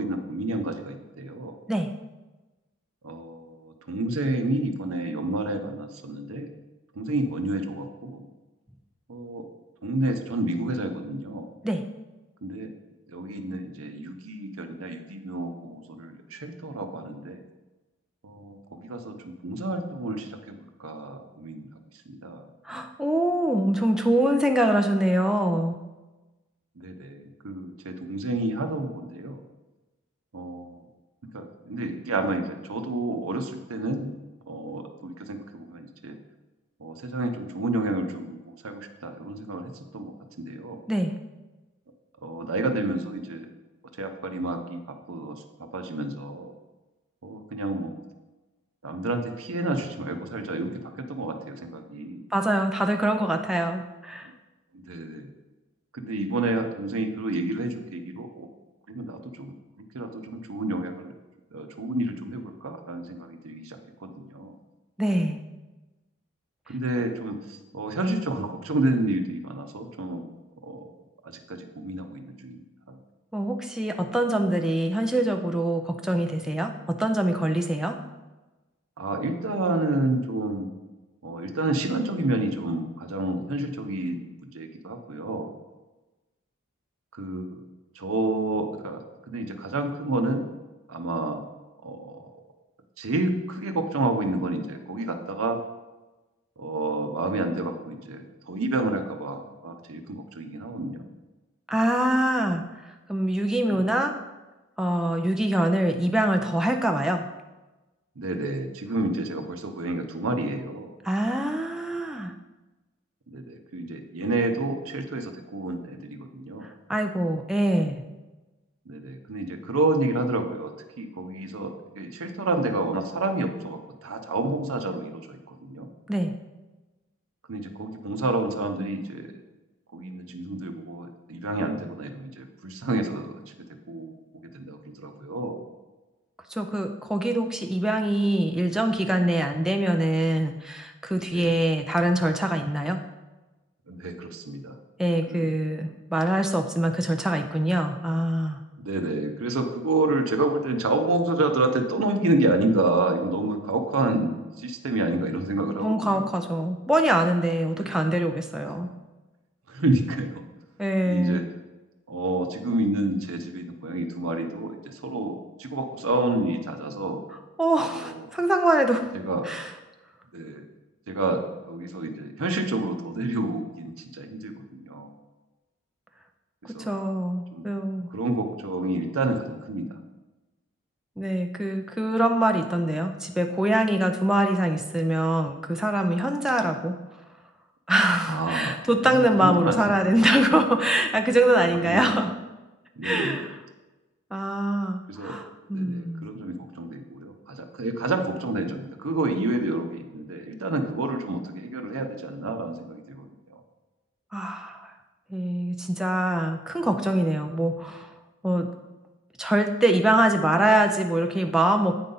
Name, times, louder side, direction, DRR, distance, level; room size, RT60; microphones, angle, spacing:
voice 1, 0.0-1.6 3.0-6.5 6.9-8.3 9.1-9.4 9.8-11.5 12.4-12.7 13.1-17.4 18.2-21.7 22.1-22.5 26.8-29.4 30.3-30.8 31.3-34.1 34.5-36.2 36.8-40.8 42.2-43.5 44.0-45.4 45.7-46.5 47.2-48.0 48.8-50.7 51.1-52.2 54.2-54.3 54.7-55.3 55.9-58.5 58.9-59.5 59.9-61.1 61.5-64.5 66.7-70.3 70.6-70.9 71.2-72.6 72.9-73.0 79.0-80.7 81.2-85.5 87.1-87.6 88.0-89.0 89.3-90.5 90.9-91.4 91.8-92.4 93.0-95.6 96.6-101.1 103.7-103.9 108.2-111.0 113.3-116.7 118.9-120.7 121.0-125.9 127.5-129.4 129.9-133.6 133.9-134.2 134.5-135.7 141.3-141.5 143.9-144.8 145.3-145.5 148.8-156.4 157.7-157.9 159.7-160.4 161.1-161.4 162.1-167.2 167.8-168.3 169.1-169.5 170.3-170.6 171.1-175.1 176.6-176.9 177.5-177.6 178.1-180.0 188.3-188.8 189.0-190.1 191.7-192.1 193.0-193.5 195.1-195.4 195.7-203.6, right 2 dB, 85° right, 7 dB, 0.8 m, -29 dB
voice 2, 22.6-25.8 40.9-41.2 52.3-54.3 65.0-65.4 73.3-78.0 101.7-102.6 103.1-104.1 104.8-107.3 111.0-112.3 116.9-118.0 126.1-126.3 136.5-143.0 145.0-148.6 155.8-158.9 160.8-161.4 167.6-169.1 169.5-169.7 176.8-178.1 181.2-187.0 187.9-192.3 193.0-193.5 194.3-195.4 195.7-196.3 204.3-204.9 205.3-208.1 208.4-208.7 209.4-211.9, right 1 dB, 5° right, 3 dB, 0.4 m, -24 dB
8.9 x 3.9 x 5.5 m, 1.1 s
head